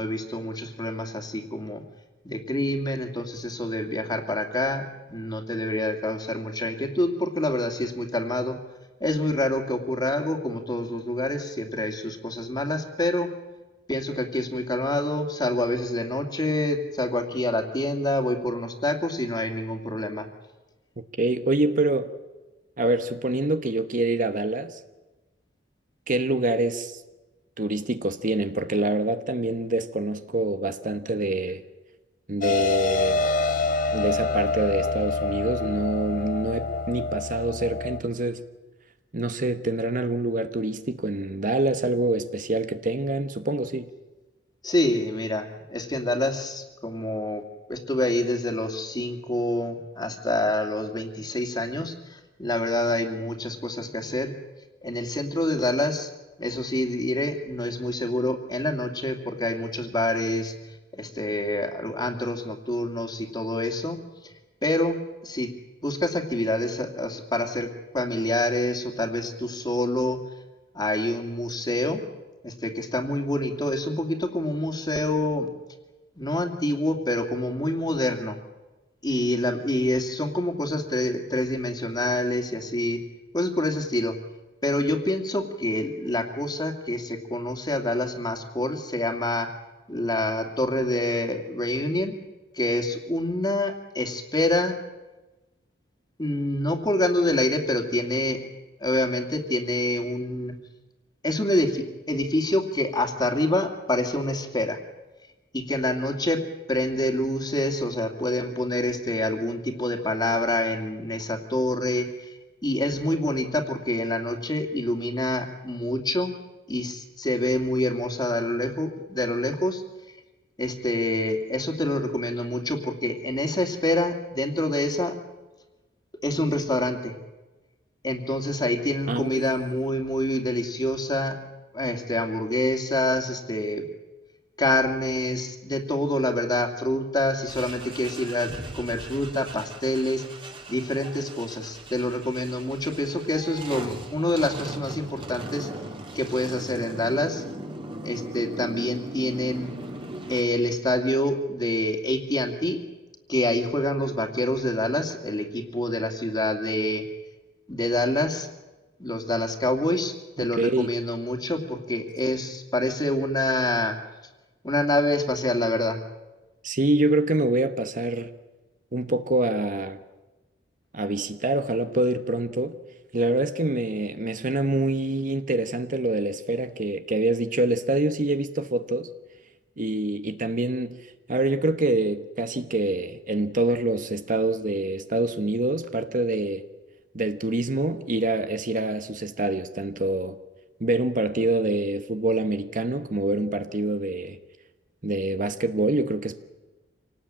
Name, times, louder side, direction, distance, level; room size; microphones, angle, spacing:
voice 1, 0.0-1.8 2.2-8.6 9.0-13.3 13.9-20.3 44.6-47.4 47.7-54.4 54.8-56.1 56.4-64.3 64.6-65.5 65.8-70.2 70.7-72.0 72.4-75.5 76.2-78.4 79.0-83.0 83.3-84.2 84.6-89.5 89.9-92.2 92.5-94.8 96.2-98.4 98.8-100.5 101.2-104.8 105.5-106.4 106.7-116.4 116.7-119.8 120.6-125.2 126.2-127.1 128.0-131.4 131.7-133.8 134.6-140.3 140.7-145.7 146.1-147.4 148.0-149.7 150.3-152.8 153.3-157.0 157.7-158.5 159.0-164.0 164.6-166.0, left 1 dB, 20° left, 2.4 m, -26 dB
voice 2, 21.2-22.1 22.8-24.8 26.1-27.0 27.6-31.6 32.3-33.3 33.9-38.4 39.1-43.9 129.1-129.3 160.6-160.9 166.6-168.3 168.9-170.0 170.9-172.8 173.1-179.1 179.8-181.0 181.3-186.6 187.1-190.4 190.8-194.4 195.0-196.4, right 2 dB, 45° right, 1.1 m, -25 dB
sound 1, 32.4-38.0, left 3 dB, 45° left, 1.4 m, -26 dB
sound 2, 137.5-150.4, right 1 dB, 30° right, 2.3 m, -39 dB
26.5 x 18.5 x 8.9 m
head